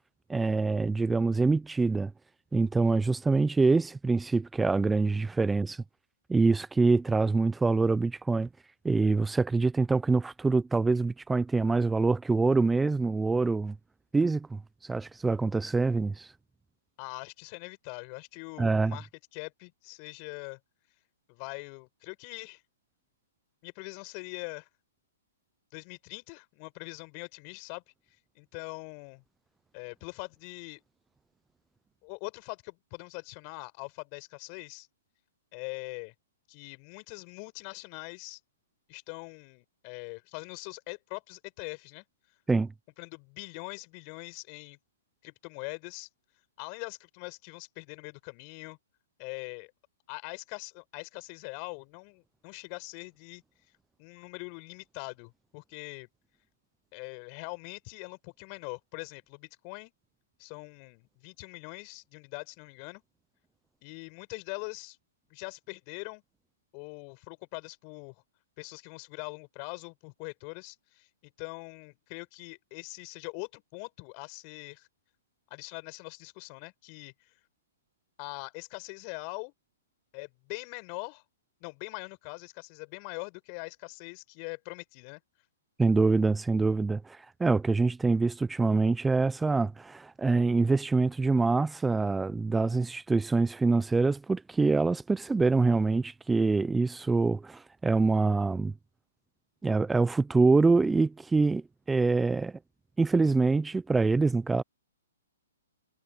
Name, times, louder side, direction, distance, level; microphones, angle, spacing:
voice 1, 0.3-2.1 2.5-5.8 6.3-8.5 8.8-13.8 14.1-16.3 18.6-19.0 42.5-42.7 85.8-98.7 99.6-102.6 103.0-104.6, right 3 dB, 5° right, 0.7 m, -25 dB
voice 2, 17.0-20.6 21.3-22.6 23.6-24.7 25.7-27.8 28.3-29.2 29.7-30.8 32.0-34.9 35.5-36.1 36.5-38.4 38.9-42.0 43.0-44.8 45.2-46.1 46.6-48.8 49.2-49.7 50.1-53.4 54.0-56.1 56.9-59.9 60.4-63.0 63.8-65.0 65.3-66.2 66.7-68.1 68.6-74.9 75.5-77.3 78.2-79.5 80.1-81.2 81.6-85.2, left 40 dB or more, 35° left, 5.9 m, -42 dB
figure-of-eight pair, 125°, 0 cm